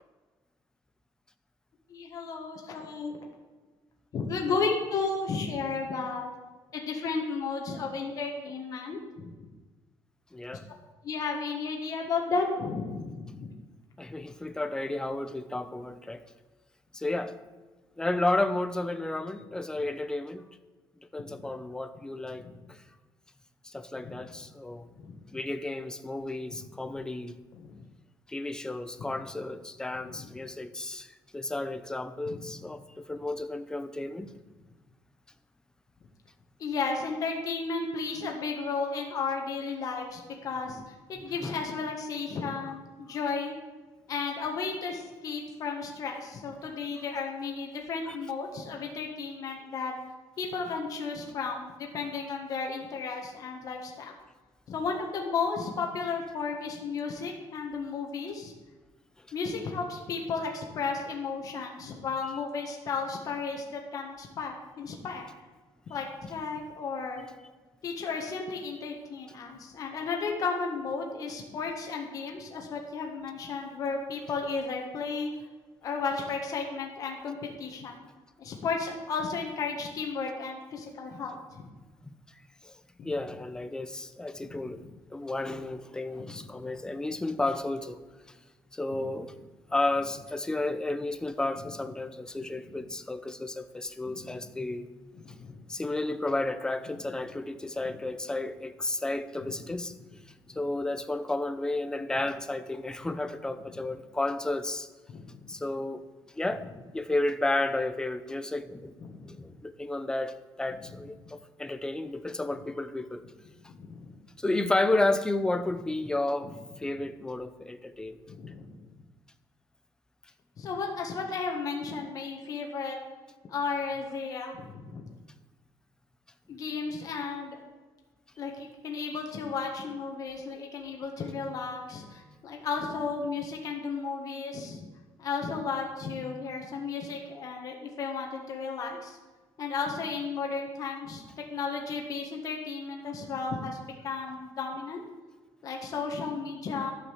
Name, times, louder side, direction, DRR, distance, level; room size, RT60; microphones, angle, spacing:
voice 1, 1.9-3.2 4.1-6.3 6.7-9.4 10.5-10.6 11.0-13.5 21.3-21.4 22.3-22.5 24.0-24.2 25.0-25.2 27.5-27.8 29.0-29.1 30.0-30.4 32.3-32.4 36.6-43.5 44.1-49.9 50.4-54.2 54.7-58.5 59.3-65.3 65.9-67.3 67.8-75.3 75.8-78.0 78.4-81.7 83.0-83.1 84.4-84.9 86.2-86.7 88.9-89.1 92.4-92.5 94.1-94.5 95.1-95.6 99.4-99.6 100.5-100.6 105.1-105.5 109.0-109.4 111.2-111.3 113.7-114.1 116.4-116.5 118.3-118.9 120.6-123.0 123.5-125.1 126.5-127.6 128.4-134.8 135.2-139.2 139.6-141.2 141.5-145.0 145.6-146.9, left 4 dB, 45° left, 1 dB, 1.6 m, -34 dB
voice 2, 10.3-10.6 14.0-16.2 16.9-17.4 18.0-20.4 21.1-22.4 23.6-24.9 25.3-27.4 28.3-34.3 41.4-41.6 48.0-48.2 82.1-82.2 82.6-82.8 83.0-84.8 85.1-88.0 88.7-89.3 89.7-94.9 95.7-99.9 100.5-104.9 105.5-106.0 106.4-108.9 109.3-113.2 114.4-116.5 116.8-118.2, left 2 dB, 10° left, 11 dB, 0.6 m, -32 dB
11.5 x 5.8 x 7.4 m, 1.3 s
cardioid pair, 145°, 8 cm